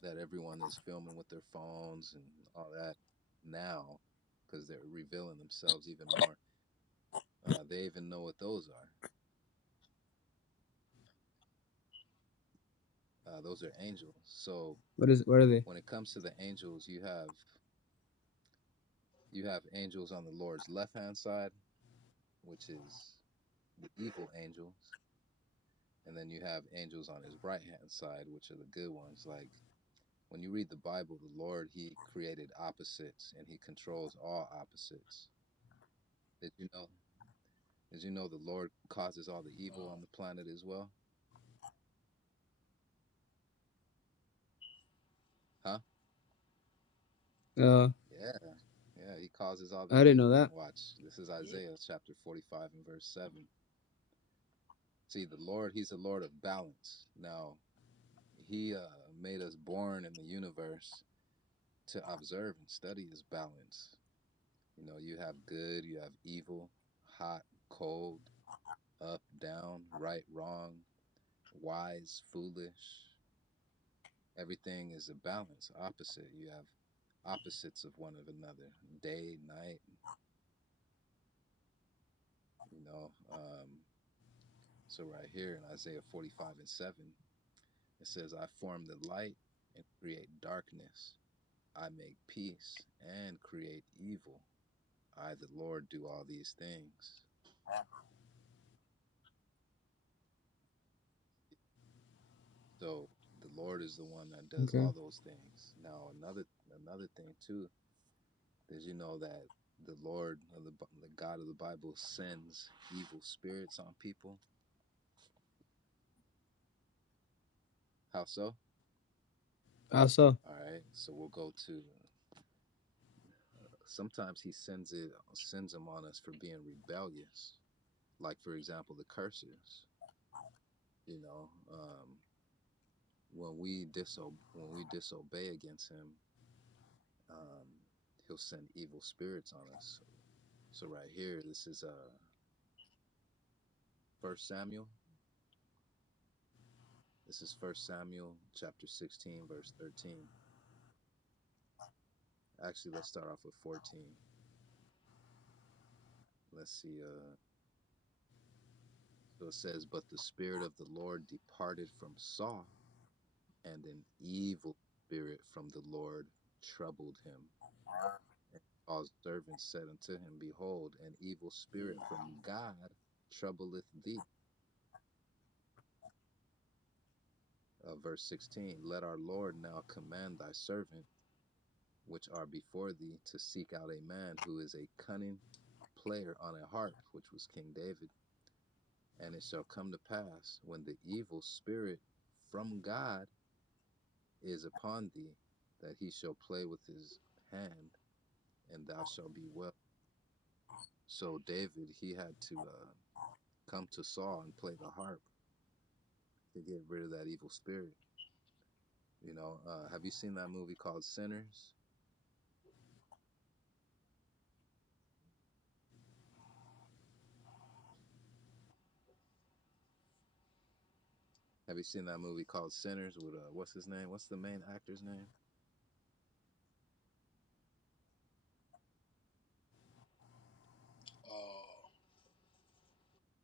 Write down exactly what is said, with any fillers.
that everyone is filming with their phones and all that now, because they're revealing themselves even more. Uh, they even know what those are. Uh, those are angels. So what is what are they? When it comes to the angels, you have you have angels on the Lord's left hand side, which is the evil angels, and then you have angels on his right hand side, which are the good ones. Like when you read the Bible, the Lord, he created opposites, and he controls all opposites. Did you know? Did you know the Lord causes all the evil on the planet as well? Huh? Uh. Yeah. Yeah, he causes all the I didn't know that. Watch. This is Isaiah chapter forty-five and verse seven. See, the Lord, he's a Lord of balance. Now, he uh, made us born in the universe to observe and study his balance. You know, you have good, you have evil, hot, cold, up, down, right, wrong, wise, foolish. Everything is a balance, opposite. You have opposites of one of another, day, night. You know, um, so right here in Isaiah forty-five and seven, it says, I form the light and create darkness. I make peace and create evil. I, the Lord, do all these things. So the Lord is the one that does okay. all those things. Now, another another thing too, is you know that the Lord, or the, the God of the Bible, sends evil spirits on people. How so? How so? All right, so we'll go to. Uh, sometimes he sends it, sends them on us for being rebellious, like for example the curses. You know, um, when we diso when we disobey against him, um, he'll send evil spirits on us. So right here, this is uh, First Samuel. This is First Samuel chapter sixteen, verse thirteen. Actually, let's start off with fourteen. Let's see. Uh, so it says, but the Spirit of the Lord departed from Saul, and an evil spirit from the Lord troubled him. And Saul's servants said unto him, behold, an evil spirit from God troubleth thee. Uh, verse sixteen, let our Lord now command thy servant, which are before thee, to seek out a man who is a cunning player on a harp, which was King David. And it shall come to pass, when the evil spirit from God is upon thee, that he shall play with his hand, and thou shalt be well. So David, he had to uh, come to Saul and play the harp to get rid of that evil spirit. You know, uh, have you seen that movie called Sinners? Have you seen that movie called Sinners with, uh, what's his name? What's the main actor's name? Uh,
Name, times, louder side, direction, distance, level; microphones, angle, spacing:
voice 1, 0.0-2.9 3.4-4.0 4.5-6.3 7.4-8.9 13.3-14.8 15.7-17.6 19.3-21.5 22.4-23.2 23.8-24.9 26.0-29.5 30.3-35.3 36.4-37.0 37.9-40.9 45.6-45.8 48.1-48.6 49.0-53.5 55.1-57.6 58.3-61.0 61.9-64.0 64.8-66.7 67.0-67.4 67.7-68.2 69.0-70.8 71.5-73.1 74.4-76.7 77.2-80.0 82.7-83.8 84.9-87.1 88.0-89.3 89.7-91.2 91.7-94.4 95.1-97.5 102.8-103.1 103.3-107.7 108.7-109.5 109.8-114.4 115.2-115.3 118.1-118.6 120.5-122.0 123.2-127.6 128.2-129.8 131.1-132.2 133.3-136.2 137.3-137.8 138.2-140.0 140.7-142.3 144.2-144.9 147.3-150.3 152.6-154.2 156.5-157.4 159.4-162.7 163.6-164.7 165.1-166.3 166.6-167.5 168.5-168.6 168.9-172.9 173.3-174.2 177.8-181.0 182.1-185.4 186.0-188.1 189.2-192.0 192.5-193.3 194.4-195.3 195.8-197.2 197.5-197.9 198.7-199.7 201.1-202.9 203.7-205.2 206.5-207.9 209.2-211.7 221.7-225.3, right 2 dB, 25° right, 1.6 m, -47 dB
voice 2, 15.0-15.6 47.6-47.9 49.9-50.5 80.1-80.2 97.7-97.8 104.6-104.9 119.9-120.4 130.3-130.4 167.9-168.2 172.1-172.2 199.0-199.1 200.7-200.9 203.2-203.3, left 6 dB, 70° left, 0.3 m, -26 dB
voice 3, 39.7-40.0 44.6-44.8 51.4-51.6 53.3-53.4 77.3-77.5 104.3-104.5 106.2-106.4 142.8-142.9 171.7-172.3 208.2-208.3 212.6-212.7 231.1-233.2, left 2 dB, 30° left, 1.9 m, -56 dB
head